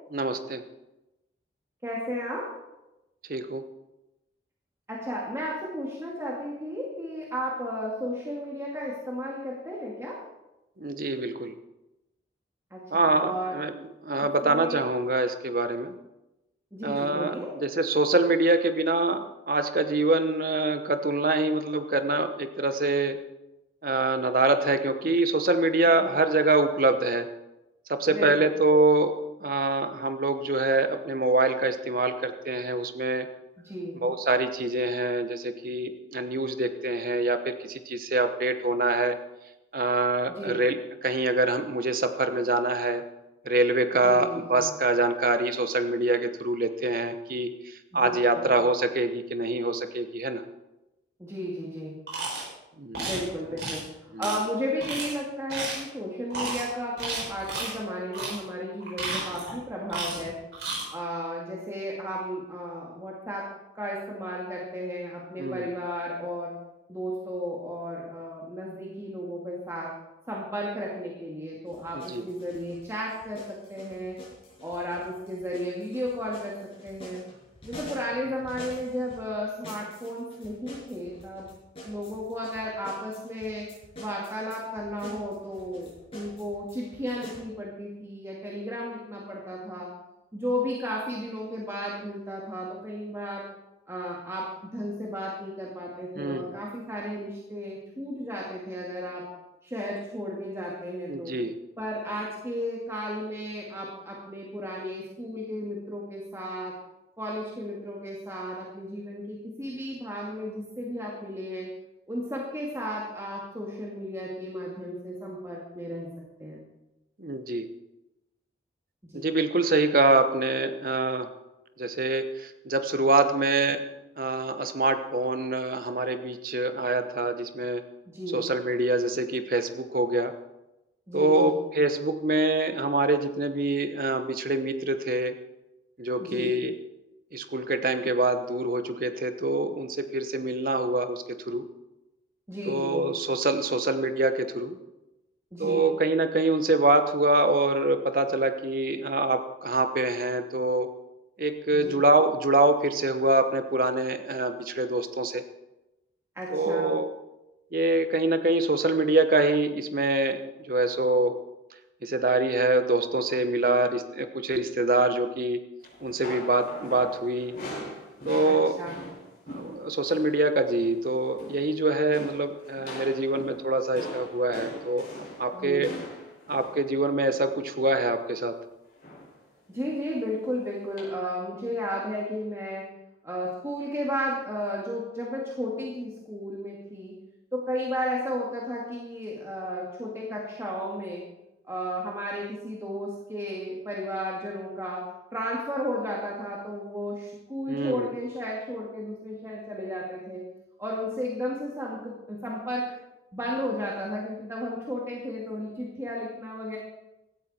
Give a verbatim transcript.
नमस्ते। कैसे हैं आप? ठीक हूँ। अच्छा, मैं आपसे पूछना चाहती थी कि आप सोशल मीडिया का इस्तेमाल करते हैं क्या? जी, बिल्कुल। अच्छा हाँ, और मैं अ, बताना उसमें चाहूँगा इसके बारे में। जी, जी, बोलिए। अ, जैसे सोशल मीडिया के बिना आज का जीवन का तुलना ही मतलब करना एक तरह से अ, नदारत है क्योंकि सोशल मीडिया जी। हर जगह उपलब्ध है। सबसे पहले बिल्कुल। तो अ, हम लोग जो है अपने मोबाइल का इस्तेमाल करते हैं, उसमें जी। बहुत सारी चीज़ें हैं जैसे कि अ, न्यूज़ देखते हैं या फिर किसी चीज़ से अपडेट होना है। अ, जी। रेल कहीं अगर हम मुझे सफ़र में जाना है, रेलवे का, जी, जी, बस जी। का जानकारी सोशल मीडिया के थ्रू लेते हैं कि आज यात्रा बिल्कुल। हो सकेगी कि नहीं हो सकेगी, है ना? जी, जी, जी। हुँ। बिल्कुल, बिल्कुल। अ, हुँ। मुझे भी यही लगता है कि सोशल मीडिया का तो आज के ज़माने में हमारे जीवन में काफ़ी प्रभाव है। अ, जैसे हम अ, व्हाट्सऐप का इस्तेमाल करते हैं अपने हुँ। परिवार और दोस्तों और अ, नज़दीकी लोगों के साथ संपर्क रखने के लिए, तो आप जी। उसके ज़रिए चैट कर सकते हैं और आप उसके ज़रिए वीडियो कॉल कर सकते हैं। जैसे पुराने ज़माने में जब स्मार्टफ़ोन्स नहीं थे, तब लोगों को अगर आपस में वार्तालाप करना हो, तो उनको चिट्ठियाँ लिखनी पड़ती थी या टेलीग्राम लिखना पड़ता था, जो भी काफ़ी दिनों के बाद मिलता था। तो कई बार अ, आप ढंग से बात नहीं कर पाते थे और हुँ। काफ़ी सारे रिश्ते छूट जाते थे अगर आप शहर छोड़ के जाते हैं तो। जी। पर आज के काल में आप अपने पुराने स्कूल के मित्रों के साथ, कॉलेज के मित्रों के साथ, अपने जीवन के किसी भी भाग में जिससे भी आप मिले हैं, उन सब के साथ आप सोशल मीडिया के माध्यम से संपर्क में रह सकते हैं। उम, जी। जी, जी। बिल्कुल सही कहा आपने अ, जैसे जब शुरुआत में अ, स्मार्टफ़ोन हमारे बीच आया था जिसमें जी। सोशल मीडिया जैसे कि फ़ेसबुक हो गया, जी, तो जी। फ़ेसबुक में हमारे जितने भी अ, बिछड़े मित्र थे, जो जी। कि स्कूल के टाइम के बाद दूर हो चुके थे, तो उनसे फिर से मिलना हुआ उसके थ्रू। जी, जी। तो सोशल सोशल मीडिया के थ्रू। जी। तो कहीं न कहीं उनसे बात हुआ और पता चला कि अ, आप कहाँ पे हैं, तो एक जी। जुड़ाव जुड़ाव फिर से हुआ अपने पुराने अ, बिछड़े दोस्तों से। अच्छा। तो ये कहीं न कहीं सोशल मीडिया का ही इसमें जो है सो हिस्सेदारी है, दोस्तों से मिला, रिश्ते कुछ रिश्तेदार जो कि उनसे भी बात बात हुई। तो अच्छा। अ, सोशल मीडिया का जी, तो यही जो है मतलब अ, मेरे जीवन में थोड़ा-सा इसका हुआ है, तो आपके जी। आपके जीवन में ऐसा कुछ हुआ है आपके साथ? जी, जी, बिल्कुल, बिल्कुल। अ, मुझे याद है कि मैं अ, स्कूल के बाद अ, जो जब मैं छोटी थी स्कूल में थी, तो कई बार ऐसा होता था कि अ, छोटे कक्षाओं में अ, हमारे किसी दोस्त के परिवारजनों का ट्रांसफ़र हो जाता था, तो वो श स्कूल छोड़ हुँ। के, शहर छोड़ के दूसरे शहर चले जाते थे और उनसे एकदम से संक संपर्क बंद हो जाता था क्योंकि तब हम छोटे थे, तो चिट्ठियाँ लिखना वगैरह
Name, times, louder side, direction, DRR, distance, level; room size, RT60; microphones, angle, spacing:
voice 1, 0.1-0.6 3.3-3.6 10.8-11.5 12.9-13.7 14.0-15.9 16.8-23.2 23.8-27.3 27.9-29.1 29.4-33.3 34.0-39.2 39.7-40.8 41.0-43.0 43.4-47.5 47.9-50.4 52.8-53.1 54.1-54.2 65.4-65.7 72.1-72.2 96.2-96.5 101.1-101.5 117.2-117.7 119.1-121.3 121.8-123.8 124.2-127.8 128.3-130.3 131.1-135.4 136.0-136.7 137.3-141.6 142.7-144.8 145.6-150.9 151.4-155.4 156.5-157.1 157.7-160.4 160.7-161.4 162.0-165.6 166.0-167.5 168.3-168.8 169.5-175.9 176.5-178.6 197.7-198.1, right 2 dB, 50° right, 10 dB, 1.0 m, -25 dB
voice 2, 1.8-2.5 4.9-10.2 12.7-13.6 14.2-14.8 16.7-17.5 26.0-26.1 28.1-28.6 33.6-34.0 40.3-40.6 44.0-44.7 47.9-48.1 48.3-48.5 51.2-51.9 53.0-60.3 60.9-63.5 63.7-66.5 66.9-69.9 70.3-74.2 74.6-76.6 76.8-77.2 77.6-81.5 81.9-83.7 84.0-89.9 90.3-93.4 93.9-94.5 94.7-99.2 99.6-101.4 101.8-106.7 107.2-111.7 112.1-116.1 116.4-116.6 119.1-119.3 128.1-128.4 131.1-131.6 136.2-136.6 142.5-143.0 145.5-145.9 151.7-151.9 156.4-156.9 168.5-168.9 175.5-175.9 179.7-182.8 183.2-187.2 187.5-191.2 191.7-195.0 195.3-200.4 200.8-202.8 203.3-206.8, equal, 15° right, -4 dB, 2.3 m, -34 dB
sound 1, 52.1-52.5 52.9-53.2 53.6-53.8 54.2-54.4 54.8-55.1 55.5-55.9 56.3-56.6 57.0-57.7 58.1-58.4 58.8-59.6 59.9-60.3 60.5-60.8, right 3 dB, 75° right, 6.6 m, -32 dB
sound 2, 71.7-79.2 79.6-87.5, equal, 30° left, 6.5 m, -46 dB
sound 3, 165.8-170.4 170.6-171.0 171.3-171.7 172.1-178.1 179.0-179.4 179.7-179.9 181.0-181.1, left 1 dB, 50° left, 5.5 m, -41 dB
16.5 x 13.5 x 4.3 m, 0.95 s
head